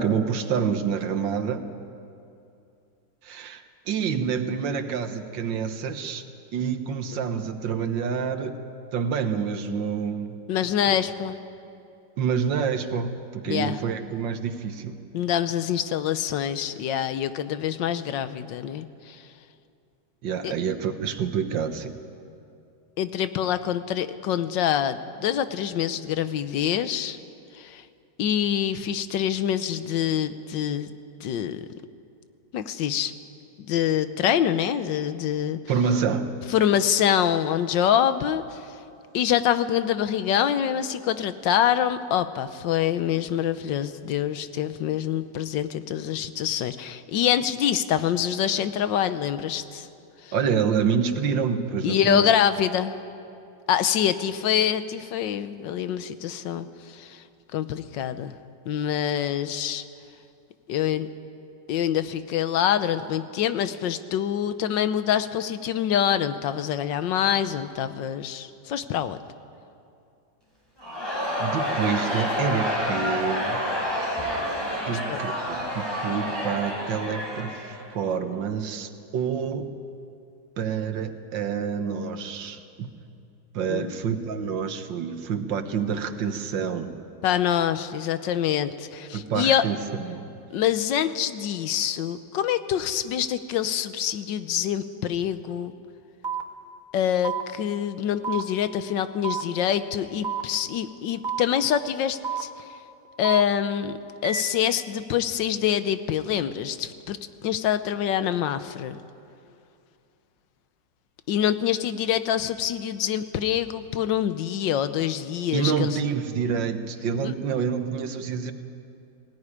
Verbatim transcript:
acabou por estarmos na Ramada e na primeira casa de Canessas e começámos a trabalhar também no mesmo... Mas na Expo. Mas na Expo, porque yeah. aí foi a coisa mais difícil. Mudámos as instalações, e yeah, eu cada vez mais grávida, não é? Yeah, aí é mais complicado, sim. Entrei para lá com, com já dois ou três meses de gravidez e fiz três meses de, de, de como é que se diz? De treino, né? De, de formação. Formação on job e já estava com grande barrigão e mesmo assim contrataram-me. Opa, foi mesmo maravilhoso. Deus esteve mesmo presente em todas as situações. E antes disso estávamos os dois sem trabalho, lembras-te? Olha, a mim despediram-me. E eu grávida. Ah, sim, a ti foi, a ti foi ali uma situação complicada. Mas eu, eu ainda fiquei lá durante muito tempo, mas depois tu também mudaste para um sítio melhor, onde estavas a ganhar mais, onde estavas... Foste para onde? Depois da N P, fui para a Teleperformance ou... para a nós, para, fui para nós, fui, fui para aquilo da retenção. Para nós, exatamente. Fui para e a retenção. Eu, mas antes disso, como é que tu recebeste aquele subsídio de desemprego uh, que não tinhas direito, afinal tinhas direito e, e, e também só tiveste um, acesso depois de saís da E D P, lembras-te? Porque tu tinhas estado a trabalhar na Mafra. E não tinhas tido direito ao subsídio de desemprego por um dia ou dois dias? Eu não eles... tive direito, eu não, não, eu não tinha subsídio de desemprego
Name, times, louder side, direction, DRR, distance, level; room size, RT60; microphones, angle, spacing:
voice 1, 0.0-1.7 3.2-6.2 6.5-8.6 8.9-10.4 10.9-11.0 12.2-15.0 20.2-22.0 35.7-36.3 50.3-52.3 71.4-73.6 74.9-79.7 80.6-82.9 83.5-86.9 89.1-90.3 115.5-118.5, right 6 dB, 85° right, 8 dB, 1.8 m, -27 dB
voice 2, 10.5-11.3 13.5-13.8 15.1-19.2 20.4-20.5 23.0-27.2 27.5-27.8 28.2-30.9 31.2-31.6 32.5-33.1 33.6-35.6 36.5-38.7 39.1-49.9 50.2-50.3 51.8-52.9 53.7-57.2 57.5-58.3 58.7-59.8 60.7-61.1 61.7-69.2 74.9-75.2 83.7-83.9 87.2-89.6 90.5-95.7 96.9-102.7 103.2-109.0 111.3-116.0 117.2-117.3, left 9 dB, 80° left, 12 dB, 1.5 m, -25 dB
Crowd, 70.8-78.1, equal, 15° left, 4.7 m, -28 dB
sound 1, 96.2-96.4 97.2-97.4 98.2-98.4 99.2-99.4 100.2-100.4 101.2-101.4 102.2-102.4 103.2-103.4 104.2-104.4, right 7 dB, 30° right, 1.4 m, -29 dB
19.5 x 16.5 x 9.9 m, 2.6 s
omnidirectional pair, 2.0 m